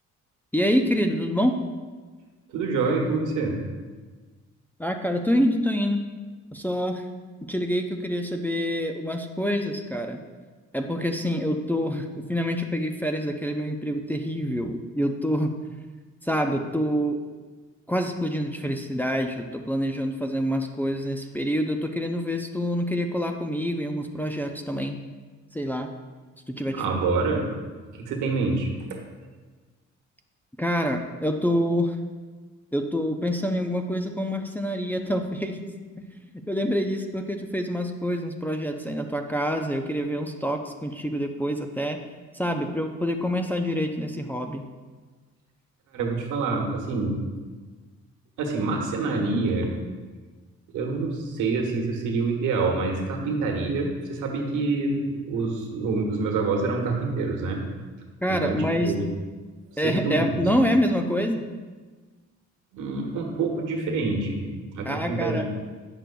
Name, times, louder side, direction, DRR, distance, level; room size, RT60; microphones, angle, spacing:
voice 1, 0.5-1.6 4.8-6.0 6.5-7.0 7.5-10.2 10.7-15.5 16.2-17.2 17.9-25.0 25.5-25.9 26.5-26.8 30.6-32.0 32.7-35.6 36.0-36.1 36.5-42.0 42.3-44.6 58.2-58.9 59.8-61.5 64.9-65.4, equal, 5° left, 3 dB, 0.5 m, -26 dB
voice 2, 2.5-3.6 26.7-27.5 27.9-29.0 45.9-47.1 48.4-49.7 50.7-57.6 58.3-59.1 59.8-60.4 62.7-64.4 64.7-65.4, right 3 dB, 90° right, 1 dB, 1.2 m, -26 dB
8.9 x 6.7 x 2.3 m, 1.4 s
cardioid pair, 90°, 30 cm